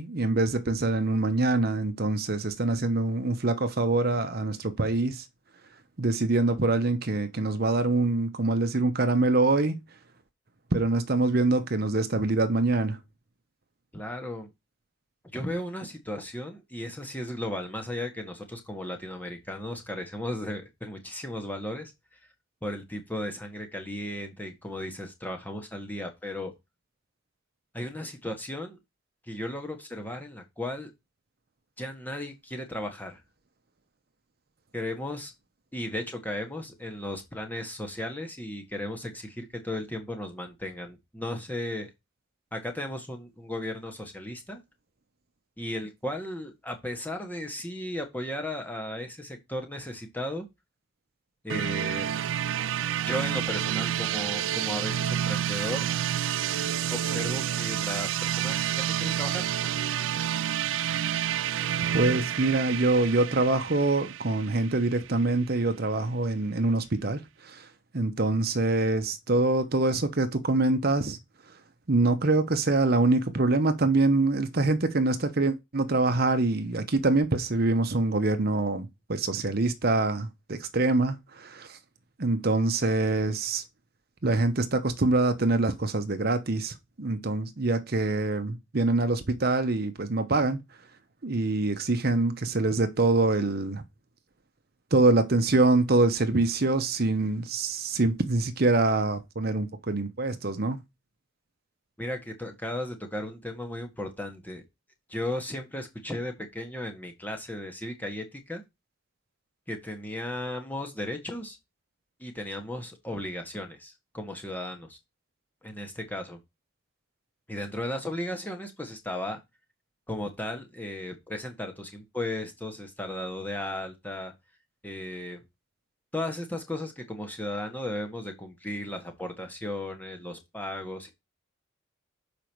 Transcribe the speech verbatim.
y en vez de pensar en un mañana, entonces están haciendo un, un flaco favor a, a nuestro país, decidiendo por alguien que, que nos va a dar un, como al decir, un caramelo hoy, pero no estamos viendo que nos dé estabilidad mañana. Claro. Yo veo una situación y esa sí es global, más allá de que nosotros como latinoamericanos carecemos de, de muchísimos valores por el tipo de sangre caliente y como dices, trabajamos al día, pero hay una situación que yo logro observar en la cual ya nadie quiere trabajar. Queremos, y de hecho caemos en los planes sociales y queremos exigir que todo el tiempo nos mantengan. No sé, acá tenemos un, un gobierno socialista y el cual, a pesar de sí apoyar a, a ese sector necesitado, eh, yo en lo personal como, como a veces emprendedor, observo que las personas ya no quieren trabajar. Pues mira, yo, yo trabajo con gente directamente, yo trabajo en, en un hospital. Entonces, todo, todo eso que tú comentas, no creo que sea el único problema. También esta gente que no está queriendo trabajar y aquí también pues vivimos un gobierno pues socialista de extrema. Entonces, la gente está acostumbrada a tener las cosas de gratis. Entonces, ya que vienen al hospital y pues no pagan y exigen que se les dé todo el, toda la atención, todo el servicio sin, sin ni siquiera poner un poco en impuestos, ¿no? Mira que to- acabas de tocar un tema muy importante. Yo siempre escuché de pequeño en mi clase de cívica y ética que teníamos derechos y teníamos obligaciones como ciudadanos, en este caso. Y dentro de las obligaciones, pues estaba como tal eh, presentar tus impuestos, estar dado de alta, eh, todas estas cosas que como ciudadano debemos de cumplir, las aportaciones, los pagos.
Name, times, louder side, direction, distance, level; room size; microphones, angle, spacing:
voice 1, 0.0-5.3 6.0-9.8 10.7-13.0 61.9-67.7 67.9-71.2 71.9-81.8 82.2-83.6 84.2-90.6 91.2-93.8 94.9-100.8, right 2 dB, 50° right, 0.9 m, -25 dB
voice 2, 13.9-14.5 15.2-22.2 22.6-26.5 27.7-28.8 29.3-30.9 31.8-33.2 34.7-35.3 35.7-41.9 42.5-44.6 45.6-50.5 51.4-52.1 53.0-55.9 56.9-59.4 102.0-104.6 105.1-108.6 109.7-111.6 112.2-115.0 115.6-116.4 117.5-119.4 120.1-124.3 124.8-125.4 126.1-131.1, left 1 dB, 10° left, 1.5 m, -35 dB
sound 1, 51.5-65.2, right 10 dB, 70° right, 0.4 m, -29 dB
6.8 x 5.1 x 4.6 m
head